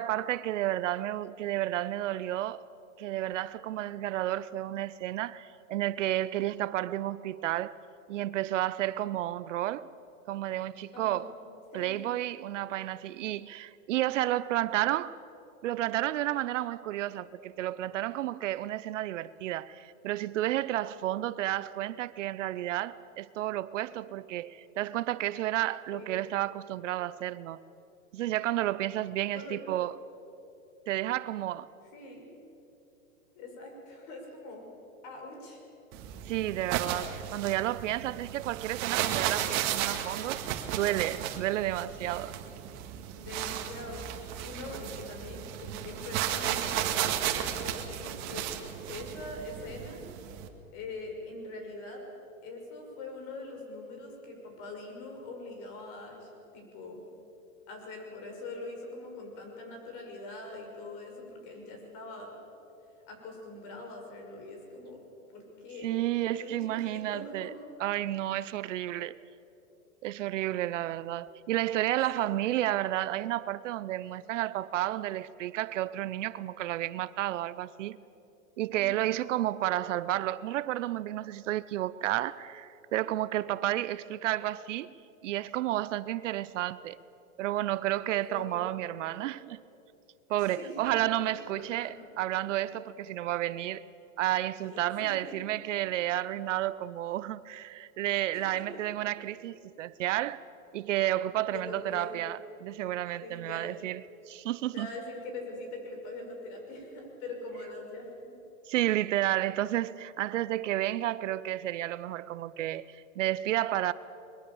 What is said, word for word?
parte que de verdad me, que de verdad me dolió, que de verdad fue como desgarrador, fue una escena en la que él quería escapar de un hospital y empezó a hacer como un rol, como de un chico playboy, una vaina así, y, y o sea, lo plantaron, lo plantaron de una manera muy curiosa, porque te lo plantaron como que una escena divertida, pero si tú ves el trasfondo te das cuenta que en realidad es todo lo opuesto, porque te das cuenta que eso era lo que él estaba acostumbrado a hacer, ¿no? Entonces ya cuando lo piensas bien es tipo, te deja como, Sí, exacto, es como, ouch. sí, de verdad, cuando ya lo piensas, es que cualquier escena cuando ya la piensas más a fondo, duele, duele demasiado. Demasiado. Y luego porque también, esa escena, eh, en realidad, eso fue uno de los números que Papá Dino obligaba a Ash, tipo, a hacer. Por eso él lo hizo como con tanta naturalidad y todo eso, porque él ya estaba acostumbrado a hacerlo. Y es como, ¿por qué? Sí, es que imagínate, ay no, es horrible. Es horrible, la verdad. Y la historia de la familia, ¿verdad? Hay una parte donde muestran al papá, donde le explica que otro niño como que lo habían matado, algo así, y que él lo hizo como para salvarlo. No recuerdo muy bien, no sé si estoy equivocada, pero como que el papá di- explica algo así, y es como bastante interesante. Pero bueno, creo que he traumado a mi hermana. Pobre, ojalá no me escuche hablando de esto, porque si no va a venir a insultarme y a decirme que le he arruinado como le, la he metido en una crisis existencial y que ocupa tremenda terapia, de seguramente me va a decir. Me va a decir que necesita que le paguen la terapia, pero como ganancia. Sí, literal. Entonces, antes de que venga, creo que sería lo mejor como que me despida para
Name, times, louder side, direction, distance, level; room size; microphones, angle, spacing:
voice 1, 0.0-2.6 3.0-7.7 8.1-9.9 10.3-11.3 11.7-15.1 15.6-27.6 28.1-30.0 30.9-31.7 36.3-40.4 40.8-42.4 65.8-67.5 67.8-69.2 70.0-78.0 78.6-85.0 85.2-87.0 87.4-89.6 90.3-93.8 94.2-100.4 100.7-104.9 108.7-113.9, right 14 dB, 60° right, 0.7 m, -31 dB
voice 2, 10.9-11.4 11.7-12.0 25.9-26.1 29.3-29.8 31.9-32.3 33.3-34.6 35.0-35.7 43.2-44.1 44.4-48.5 48.9-50.0 50.7-52.0 52.4-57.0 57.7-62.4 63.1-65.0 65.3-66.0 66.3-66.6 66.8-67.6 72.1-72.3 78.7-79.3 88.3-88.7 90.4-92.0 94.7-95.4 98.3-98.8 101.5-102.1 103.2-103.7 104.7-108.3, left 2 dB, 40° left, 6.4 m, -43 dB
sound 1, 35.9-50.5, right 11 dB, 40° right, 2.0 m, -34 dB
22.0 x 21.0 x 7.1 m
hypercardioid pair, 125°, 42 cm